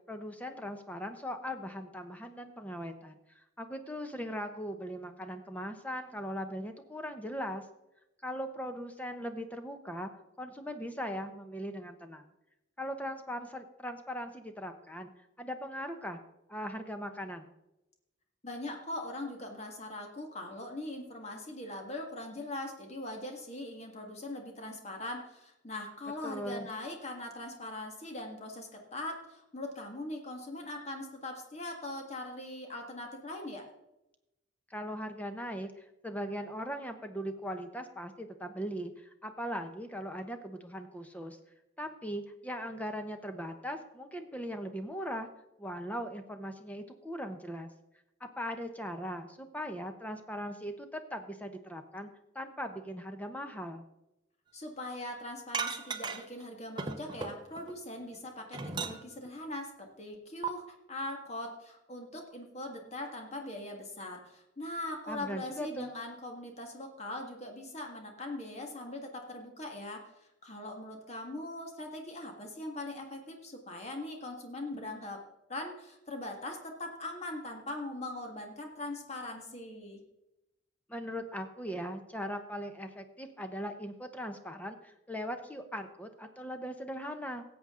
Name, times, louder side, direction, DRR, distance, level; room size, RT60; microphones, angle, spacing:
voice 1, 0.1-3.2 3.6-7.6 8.2-10.1 10.4-12.2 12.8-15.1 15.4-16.2 16.5-17.5 26.2-26.7 34.7-41.4 41.8-45.3 45.6-47.7 48.2-52.1 52.3-53.8 65.1-65.9 80.9-87.4, equal, 10° left, 7 dB, 0.8 m, -39 dB
voice 2, 18.4-33.7 54.5-75.2 75.5-80.0, left 1 dB, 35° left, 2 dB, 1.9 m, -41 dB
sound 1, 55.5-56.4 56.8-57.7 58.1-59.3 60.4-60.5, right 5 dB, 25° right, 0.7 m, -36 dB
17.0 x 7.8 x 3.8 m, 0.91 s
head